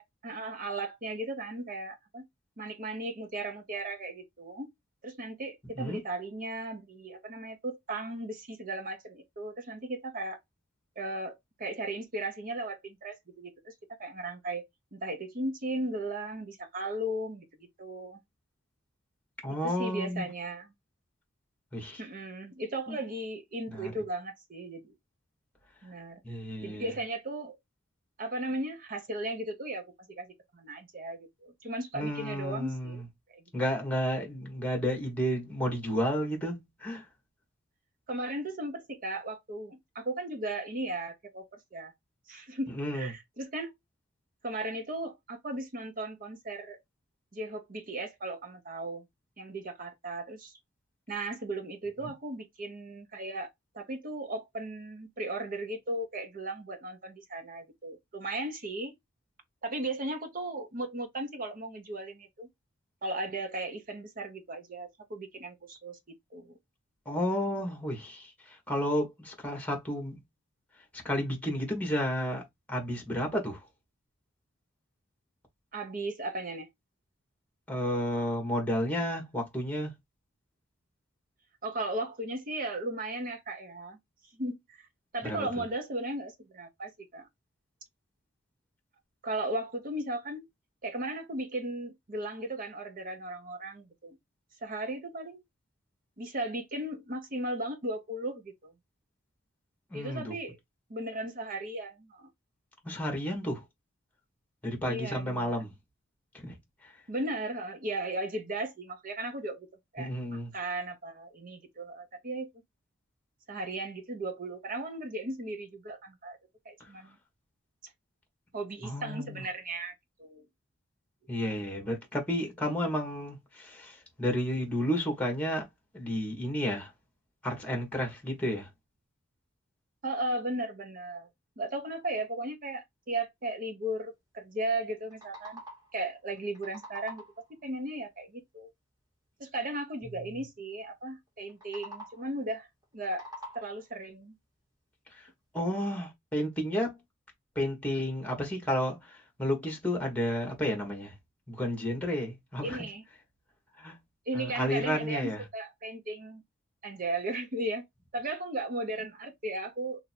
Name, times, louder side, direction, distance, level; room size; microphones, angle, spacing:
voice 1, 0.0-2.3 2.6-4.7 5.0-10.4 11.0-13.7 14.0-14.6 14.9-18.2 19.6-20.7 22.0-24.9 25.8-26.2 26.6-27.6 28.2-29.9 30.2-30.3 30.5-33.0 33.3-33.4 38.1-41.5 41.7-41.9 42.3-43.7 44.4-46.8 47.3-49.0 49.4-50.5 51.1-53.5 53.7-58.9 59.6-62.5 63.0-66.5 75.7-76.7 81.6-84.0 84.3-84.8 85.1-87.3 89.2-90.5 90.8-94.2 94.6-95.4 96.2-98.7 99.9-100.6 100.9-102.3 104.9-105.6 107.1-109.7 109.9-112.5 113.5-116.4 116.6-117.2 118.5-119.9 120.2-120.4 122.7-122.8 130.0-131.3 131.6-135.6 135.9-137.2 137.5-138.7 139.4-142.7 142.9-143.3 143.5-144.3 145.5-145.8 152.6-153.0 154.3-156.4 156.8-157.8 158.1-160.0, right 1 dB, 45° right, 0.9 m, -36 dB
voice 2, 19.4-20.3 21.7-22.0 22.9-23.0 23.7-23.9 26.2-26.9 31.9-33.0 33.5-37.1 42.7-43.1 52.0-52.1 67.0-70.2 70.9-72.4 72.7-73.6 77.7-79.9 85.2-85.6 99.9-100.3 102.8-103.6 104.6-105.7 106.4-106.6 106.8-106.9 110.0-110.5 116.8-116.9 118.8-119.4 121.3-125.7 125.9-126.9 127.4-128.7 145.1-145.3 145.5-147.0 147.5-151.1 151.5-152.9 153.8-154.0 154.3-155.4, equal, 5° left, 1.3 m, -32 dB
sound 1, 134.9-136.0 136.4-137.5 141.5-142.4 142.8-143.9, equal, 20° right, 1.7 m, -46 dB
2.9 x 2.7 x 4.2 m
head